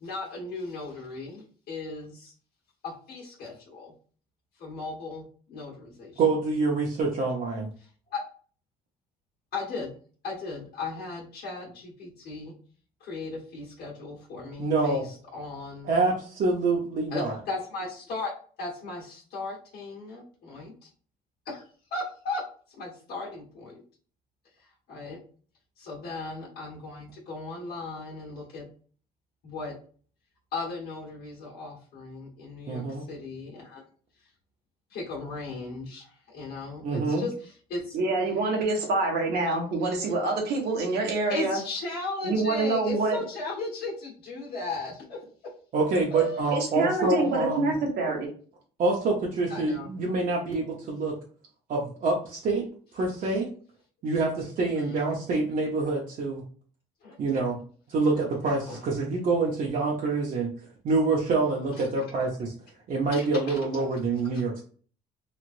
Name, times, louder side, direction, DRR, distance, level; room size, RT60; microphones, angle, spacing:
voice 1, 0.0-2.3 2.8-3.9 4.6-6.2 8.1-8.2 9.5-9.9 10.2-12.5 13.0-15.1 15.3-15.9 17.1-18.3 18.6-20.9 21.5-21.6 21.9-22.5 22.8-23.8 24.9-25.2 25.8-28.7 29.4-29.7 30.5-33.8 34.9-38.0 38.2-38.3 41.3-45.2 46.1-46.6 47.0-47.1 49.5-49.9 54.6-55.0 57.0-57.2 58.6-58.8 63.1-63.6, left 3 dB, 65° left, -2 dB, 1.1 m, -36 dB
voice 2, 6.2-7.7 14.6-15.1 15.8-17.4 32.7-33.0 36.8-37.2 45.7-47.7 48.8-51.2 51.7-52.6 52.9-53.5 54.0-56.4 57.2-57.6 57.9-60.5 60.8-62.5 62.9-64.6, right 3 dB, 55° right, -2 dB, 0.7 m, -26 dB
voice 3, 37.9-41.6 42.2-43.2 46.5-48.3, right 3 dB, 75° right, 1 dB, 1.1 m, -26 dB
3.1 x 2.5 x 2.5 m, 0.43 s
cardioid pair, 110°, 17 cm